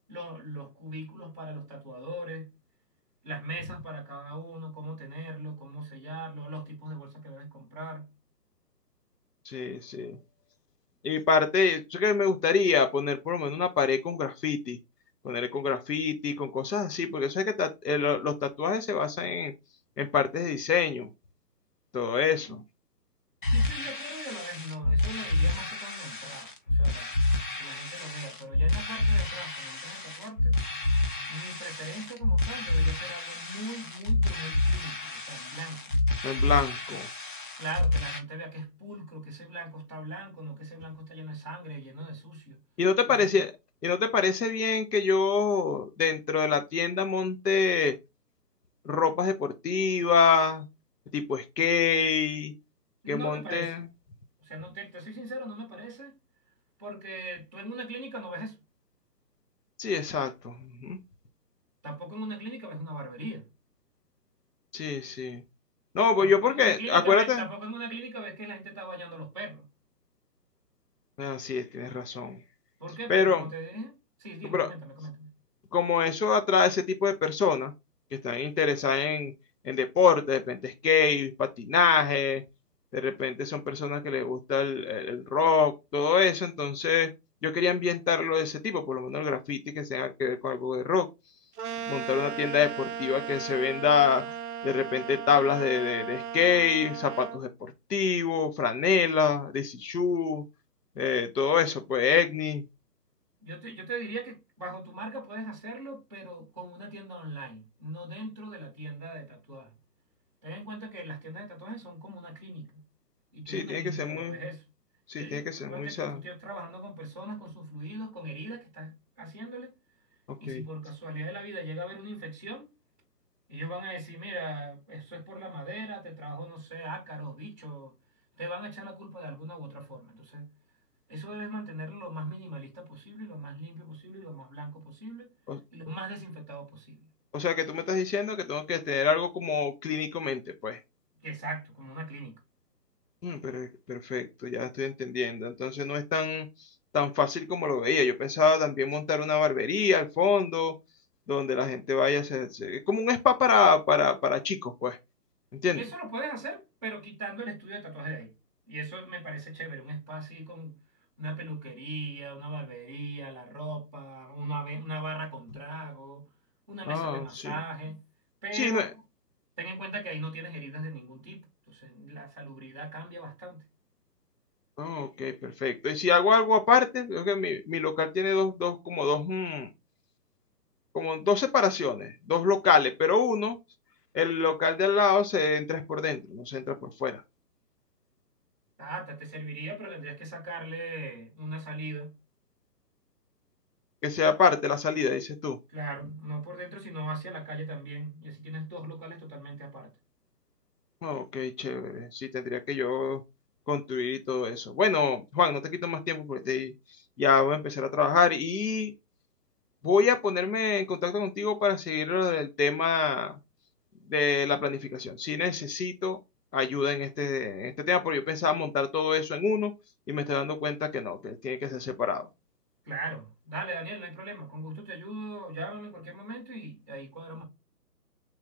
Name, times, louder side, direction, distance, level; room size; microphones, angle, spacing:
voice 1, 0.1-2.5 3.2-8.1 22.5-22.6 23.5-27.1 27.6-30.6 31.3-36.0 37.6-42.6 43.1-43.4 53.0-53.8 54.4-56.2 56.8-58.6 61.8-63.5 66.2-69.7 72.8-75.3 103.4-109.7 110.4-112.9 113.3-114.6 115.2-119.7 120.4-122.7 123.5-127.9 128.3-130.5 131.1-135.3 135.7-137.1 141.2-142.4 155.7-158.3 158.7-160.8 161.2-166.3 166.7-168.0 168.4-169.0 169.6-173.7 188.8-192.2 195.7-199.9 222.8-227.4, right 1 dB, 20° right, 0.6 m, -39 dB
voice 2, 9.5-10.2 11.0-14.8 15.2-19.5 20.0-21.1 21.9-22.6 36.2-37.1 42.8-43.5 43.8-47.9 48.8-50.7 51.1-52.5 53.1-53.8 59.8-61.0 64.7-65.4 65.9-67.4 71.2-72.4 73.1-73.4 74.4-74.7 75.7-77.7 78.2-79.3 79.6-82.4 82.9-87.1 87.4-91.1 91.9-94.2 94.6-97.5 97.9-100.4 101.0-102.6 113.5-114.4 115.1-116.2 120.5-120.6 135.5-135.6 137.3-140.8 143.2-146.5 146.9-150.7 151.3-155.0 155.6-155.8 166.8-167.5 168.5-168.9 174.8-179.7 180.9-183.6 184.1-187.2 194.0-195.6 201.0-203.2 203.7-206.7 207.2-208.9 209.8-213.4 214.1-216.2 216.5-219.7 220.1-222.3, left 6 dB, 75° left, 0.9 m, -26 dB
sound 1, 23.4-38.2, left 2 dB, 35° left, 0.6 m, -28 dB
sound 2, 91.6-97.4, right 9 dB, 70° right, 0.6 m, -36 dB
3.2 x 3.1 x 3.6 m
figure-of-eight pair, 145°, 48 cm